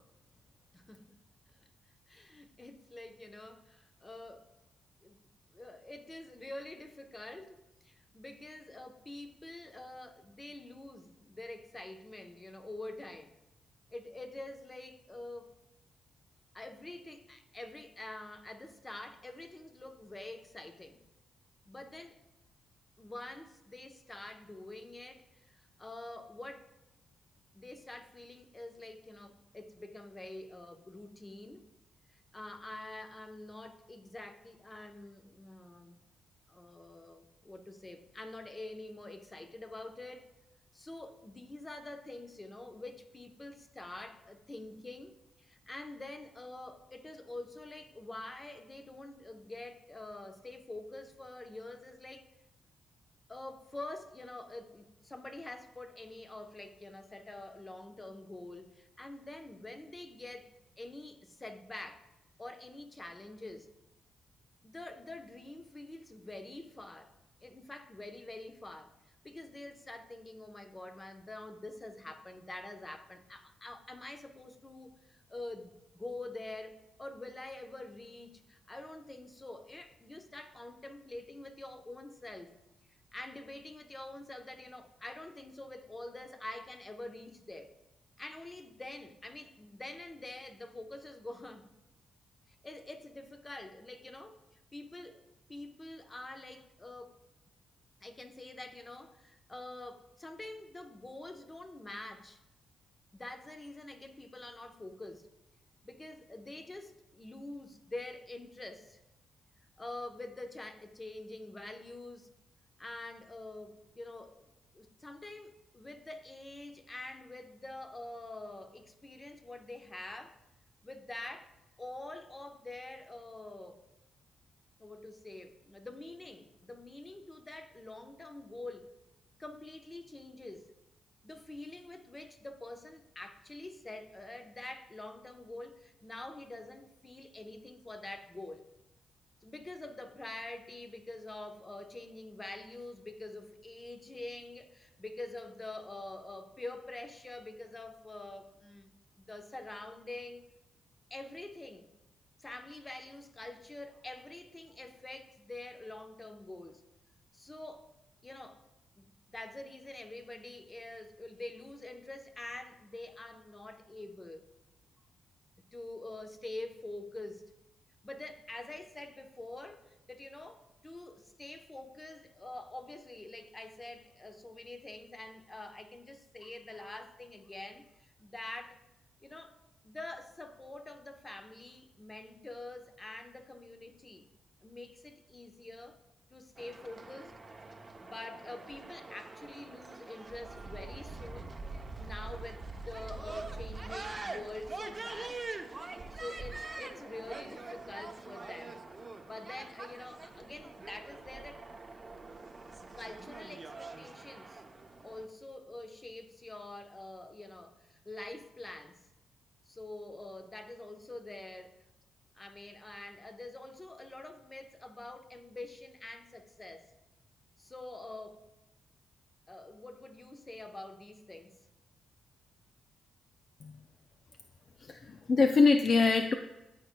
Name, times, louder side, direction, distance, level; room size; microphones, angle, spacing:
voice 1, 0.7-1.1 2.1-4.5 5.0-5.2 5.5-13.3 13.9-15.6 16.5-21.0 21.7-22.2 23.0-26.7 27.5-31.6 32.1-36.0 36.5-40.3 40.7-52.3 53.3-62.1 62.4-63.7 64.6-67.1 67.4-68.9 69.2-82.5 83.1-87.8 88.2-91.7 92.5-95.2 95.5-97.2 98.0-102.4 103.1-105.3 105.8-109.0 109.8-112.3 112.8-114.4 114.7-120.4 120.8-121.5 121.8-123.8 124.8-128.9 129.4-130.7 131.2-138.7 139.4-150.4 151.1-151.9 152.4-156.9 157.3-157.9 158.2-158.6 159.0-164.5 165.7-167.4 168.0-178.8 179.2-179.6 179.8-184.3 184.6-186.0 186.3-187.4 188.0-191.5 192.0-195.5 196.1-198.8 199.2-201.7 202.9-204.6 205.0-209.0 209.7-211.8 212.3-216.9 217.6-218.4 219.5-221.6, left 2 dB, 25° left, 0.9 m, -46 dB
sound 1, 186.6-205.3, right 3 dB, 35° right, 0.7 m, -44 dB
voice 2, 224.8-226.3, left 4 dB, 50° left, 0.4 m, -25 dB
12.5 x 4.5 x 2.2 m
supercardioid pair, 60°, 0 cm